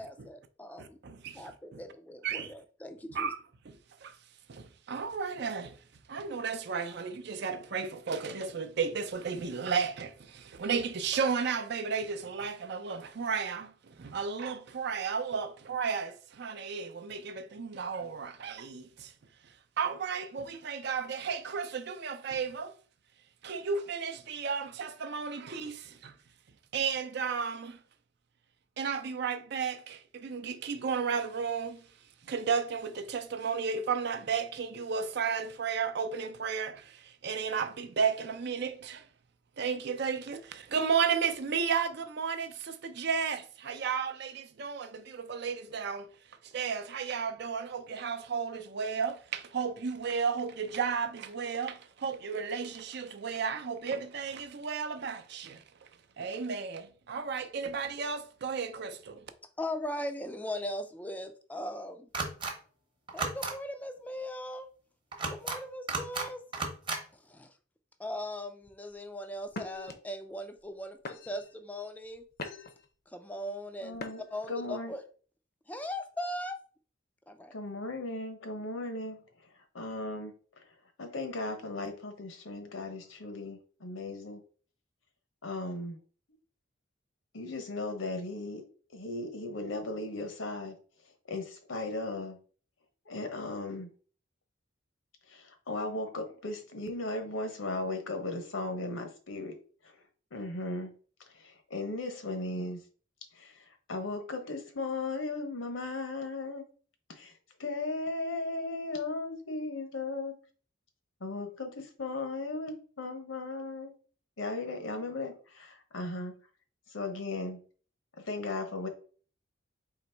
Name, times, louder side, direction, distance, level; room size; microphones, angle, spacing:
voice 1, 0.0-1.0 1.3-3.3 59.6-62.1 63.1-64.7 65.3-66.4 67.1-67.5 68.0-72.2 73.1-74.0 74.3-75.0 75.7-76.6 77.3-77.5, left 1 dB, 10° left, 0.4 m, -39 dB
voice 2, 0.8-1.8 2.2-2.5 3.1-4.2 4.5-5.8 6.1-19.1 19.4-22.8 23.4-26.2 26.7-27.8 28.8-31.9 32.2-39.1 39.6-55.9 56.2-59.3, right 6 dB, 55° right, 0.5 m, -33 dB
sound 1, 62.1-62.5 63.1-63.5 65.1-65.6 65.9-66.3 66.5-67.0, right 3 dB, 25° right, 0.9 m, -33 dB
sound 2, 68.6-68.9 69.5-69.9 70.6-70.7 71.0-71.5 72.0-72.9 73.9-74.5, left 3 dB, 50° left, 0.6 m, -42 dB
voice 3, 73.8-74.2 74.5-74.9 77.5-79.2 79.7-80.4 81.0-84.4 85.4-86.0 87.3-88.6 88.9-90.7 91.3-92.4 93.1-93.9 95.3-99.6 100.3-100.9 101.3-102.8 103.3-106.6 107.1-107.3 107.6-110.3 111.2-113.9 114.4-116.3 116.9-117.6 118.2-118.9, left 2 dB, 80° left, 1.0 m, -36 dB
4.0 x 3.0 x 4.4 m
head